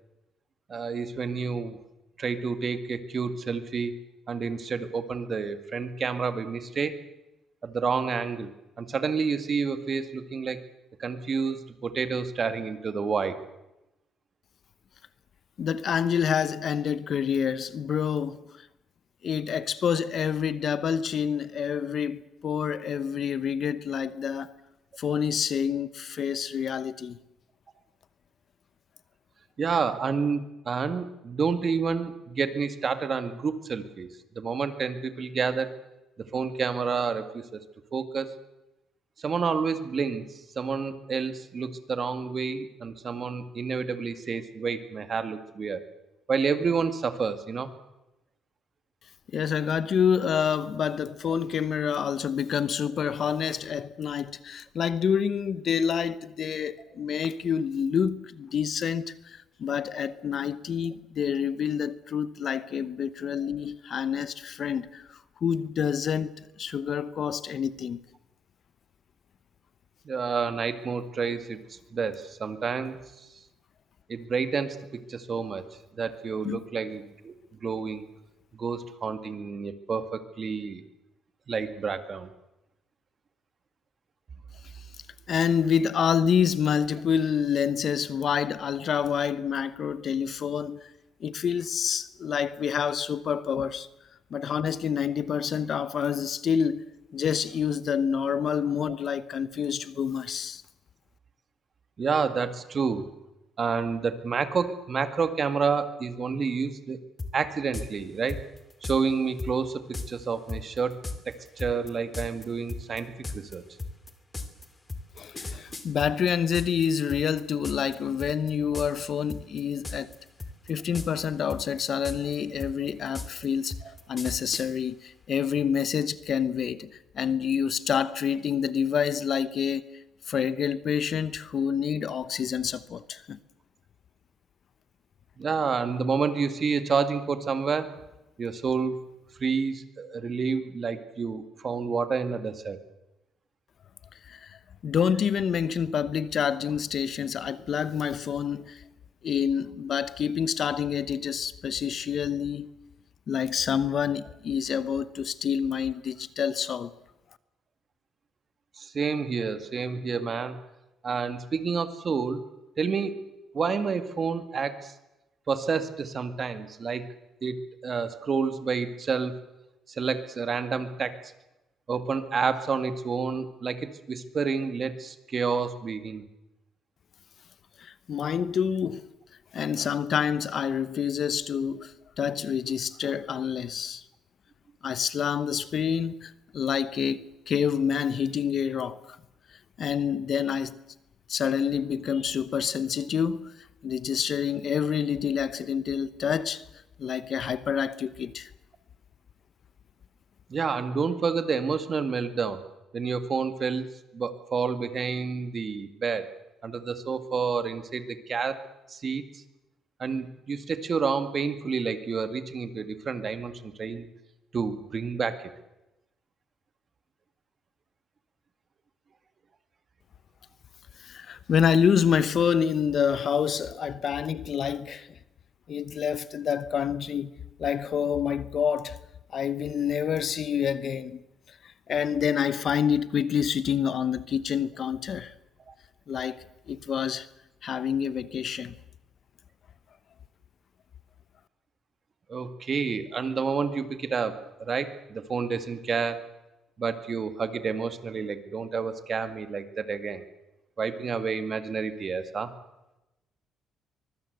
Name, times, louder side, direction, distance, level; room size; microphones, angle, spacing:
voice 1, 0.7-1.8 2.2-3.9 4.3-7.0 7.6-8.5 8.8-10.6 11.0-13.4 29.6-34.1 34.4-35.7 36.3-37.6 37.9-38.3 39.2-45.8 46.3-47.7 70.0-73.0 74.1-74.8 75.1-75.6 75.9-77.3 77.6-78.1 78.6-80.8 81.5-82.3 102.0-103.1 103.6-107.0 107.3-108.4 108.8-111.0 111.3-113.6 135.4-137.9 138.4-138.9 139.4-142.8 158.8-160.6 161.0-162.4 162.8-163.1 163.5-164.9 165.5-167.0 167.4-167.6 167.8-169.3 169.9-171.3 171.9-176.2 200.5-202.6 202.9-203.9 204.1-206.3 206.6-208.6 208.9-209.4 210.0-214.1 214.5-215.5 235.7-235.8 242.3-246.3 246.8-250.2 250.8-252.5, right 5 dB, 35° right, 2.0 m, -29 dB
voice 2, 15.6-18.4 19.2-24.5 25.0-27.2 49.3-66.3 66.6-68.0 76.4-76.6 85.3-90.9 91.2-93.9 94.3-96.8 97.1-100.6 115.2-120.1 120.7-123.7 124.1-126.9 127.1-130.0 130.3-133.4 144.3-148.8 149.2-152.7 153.3-156.9 177.8-179.0 179.5-184.0 184.8-189.2 189.8-190.8 191.3-193.5 193.8-196.6 197.0-198.5 221.0-225.1 225.7-227.3 227.6-229.0 229.3-231.2 231.6-235.3 236.1-237.3 237.6-238.8, left 7 dB, 50° left, 0.9 m, -28 dB
sound 1, 107.2-107.3 107.7-107.9 108.3-109.0 109.4-109.5 109.9-110.1 110.5-116.8 117.1-117.9 118.2-118.5 118.7-119.0 119.3-120.1 120.4-121.2 121.5-124.7, left 3 dB, 20° left, 2.8 m, -36 dB
24.0 x 21.0 x 8.1 m
cardioid pair, 125°, 0 cm